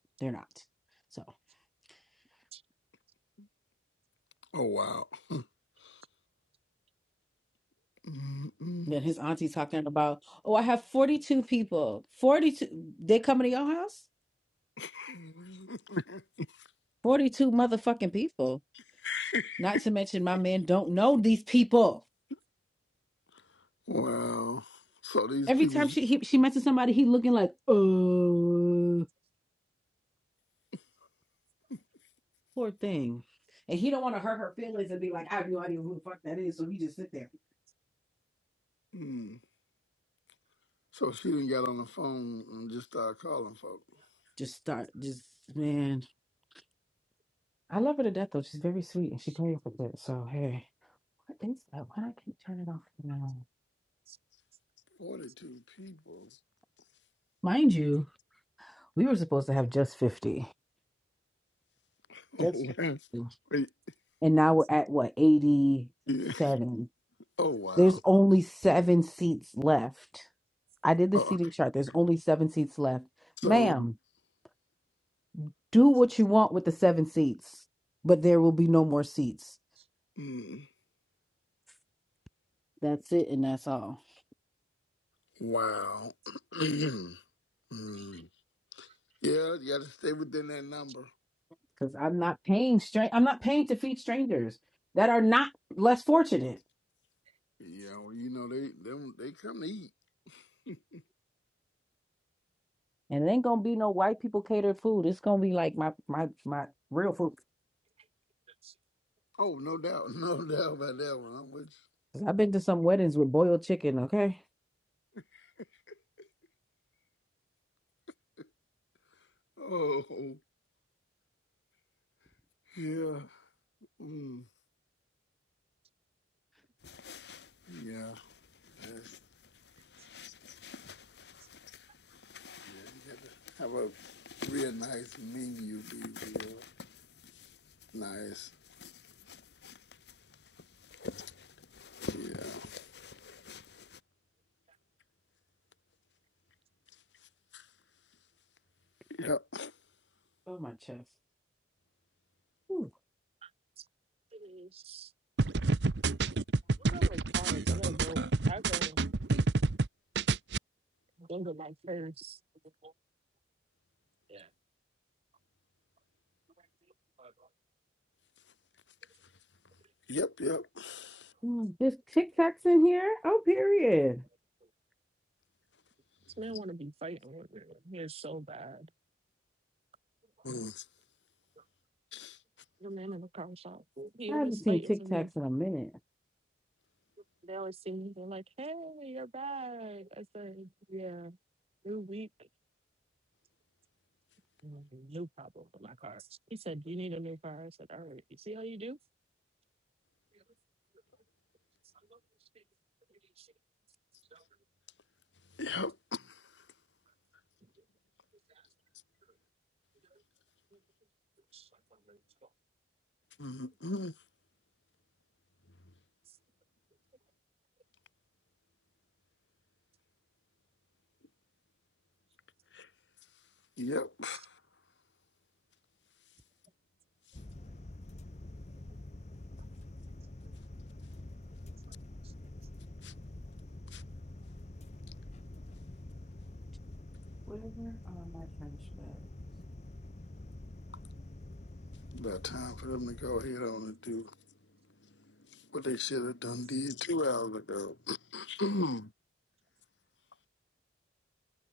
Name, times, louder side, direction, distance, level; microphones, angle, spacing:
voice 1, 4.5-5.5 5.8-6.0 8.0-8.9 14.8-16.5 18.7-19.9 23.9-26.0 31.7-31.8 38.9-39.4 40.9-43.8 55.0-56.3 62.1-63.0 63.5-63.7 66.1-66.6 67.4-68.0 71.1-71.4 73.4-73.9 80.2-80.7 85.4-87.2 87.7-88.3 88.7-88.9 89.2-91.1 97.6-99.9 100.3-101.0 109.4-111.8 115.1-115.2 116.2-116.3 118.4-118.5 119.6-120.4 122.7-123.4 124.0-124.5 127.7-128.3 128.8-129.2 130.2-130.3 132.7-134.0 134.4-136.6 137.9-138.5 142.1-142.7 147.5-147.6 149.2-149.7 170.1-171.3 180.4-180.8 182.1-182.4 205.6-206.4 213.4-214.1 222.7-222.9 223.8-224.5 233.0-233.1 233.9-234.0 242.1-244.3 245.5-249.1, left 2 dB, 80° left, 2.5 m, -35 dB
voice 2, 8.9-14.0 17.0-18.6 19.6-22.0 25.5-29.1 32.6-33.2 33.7-37.3 44.4-45.2 45.6-46.1 47.7-50.6 51.4-52.1 52.5-53.4 57.4-58.1 58.6-60.5 62.4-62.5 63.1-63.2 64.2-65.9 66.4-66.9 67.8-70.3 70.8-73.0 73.4-73.9 75.3-77.6 78.0-79.6 82.8-84.0 91.8-94.6 94.9-96.6 103.1-107.3 112.1-114.4 150.5-151.0 152.7-152.9 171.4-174.2 184.3-185.9 237.5-238.7, equal, ahead, 0.5 m, -27 dB
voice 3, 87.9-88.2 88.9-89.0 97.8-97.9 108.6-108.7 144.7-144.8 153.4-153.5 153.8-153.9 154.3-155.1 156.8-159.1 161.2-162.4 162.8-162.9 164.3-164.5 167.2-167.5 176.4-178.9 181.6-181.7 182.8-185.3 187.4-191.4 191.8-192.5 194.6-199.0 200.3-200.4 202.1-202.2 203.4-203.5 204.3-204.4 208.5-208.6 210.1-210.2 210.7-210.8 211.5-211.7 212.1-212.2 232.2-232.3, right 2 dB, 35° right, 0.9 m, -43 dB
sound 1, 126.8-144.0, left 4 dB, 65° left, 1.2 m, -48 dB
sound 2, 155.4-159.9 160.2-160.6, right 3 dB, 70° right, 0.8 m, -28 dB
sound 3, 227.3-243.5, left 1 dB, 35° left, 0.9 m, -47 dB
head